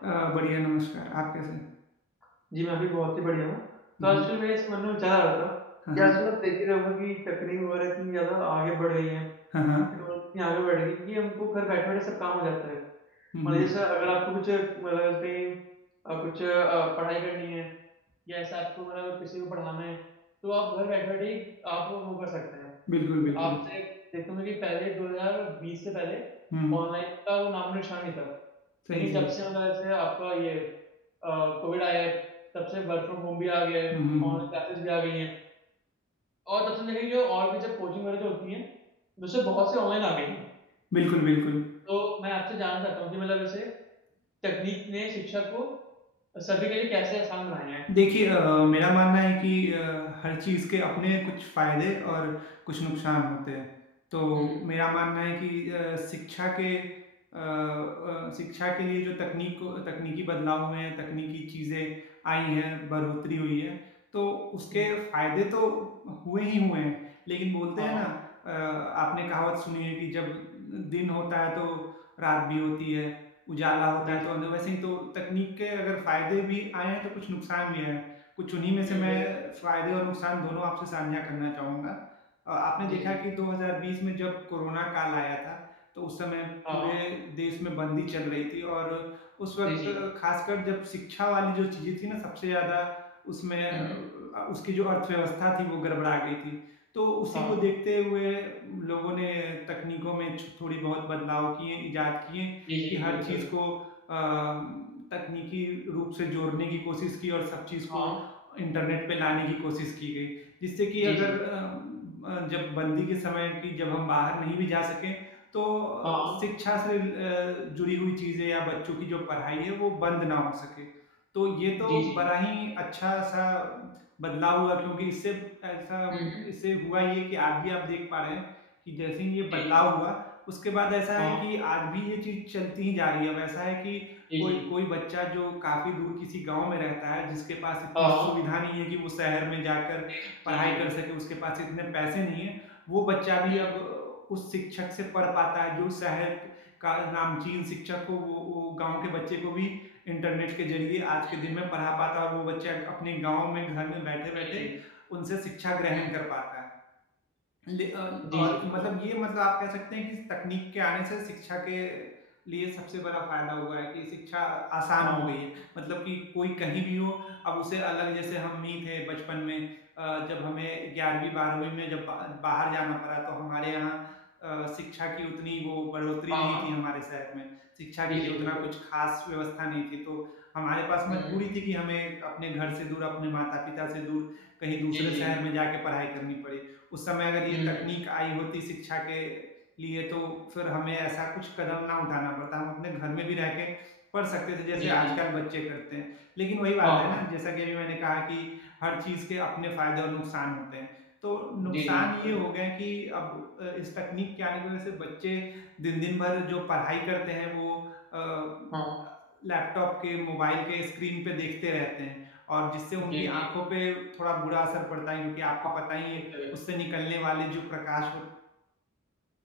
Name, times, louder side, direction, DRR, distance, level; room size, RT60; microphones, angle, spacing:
voice 1, 0.0-1.6 4.0-4.3 5.9-6.2 9.5-9.9 13.3-13.7 22.9-23.6 26.5-26.8 28.9-29.3 33.9-34.5 40.9-41.7 47.9-53.6 54.1-56.9 57.3-63.8 64.1-66.9 67.3-68.1 68.4-71.8 72.2-73.1 73.5-78.0 78.4-82.0 82.5-85.6 86.0-92.9 93.2-96.6 96.9-103.7 104.1-108.1 108.5-110.3 110.6-120.9 121.3-123.9 124.2-128.4 128.9-130.2 130.5-134.0 134.4-146.3 146.8-149.7 150.1-156.7 157.7-162.1 162.5-169.6 170.0-174.2 174.4-177.4 177.9-180.2 180.5-186.6 186.9-189.4 189.8-193.7 194.1-196.0 196.4-200.9 201.2-208.7 209.4-218.2, left 3 dB, 60° left, 1 dB, 0.4 m, -30 dB
voice 2, 2.5-3.6 4.0-5.5 6.0-9.3 10.0-12.8 13.4-15.6 16.0-17.7 18.3-20.0 20.4-22.7 23.3-23.8 24.1-26.2 26.7-28.3 28.9-30.6 31.2-32.1 32.5-33.9 34.2-35.3 36.5-38.6 39.2-40.4 41.9-43.7 44.4-45.7 46.3-47.8 54.3-54.6 64.7-64.8 67.8-68.0 74.1-74.2 78.8-79.2 82.8-83.0 86.6-86.9 89.6-89.9 93.7-94.0 97.3-97.5 102.7-103.4 107.9-108.2 111.0-111.3 116.0-116.4 121.8-122.2 126.1-126.4 129.5-129.7 131.2-131.4 134.3-134.6 137.9-138.3 140.1-140.2 140.5-140.8 154.4-154.7 158.2-158.8 165.0-165.3 176.3-176.6 178.1-178.7 181.1-181.4 184.9-185.3 187.5-187.8 194.7-195.1 196.8-197.2 201.6-202.3 208.7-209.0 213.1-213.5 216.3-216.5, equal, ahead, -6 dB, 0.6 m, -30 dB
2.2 x 2.1 x 2.9 m, 0.86 s
head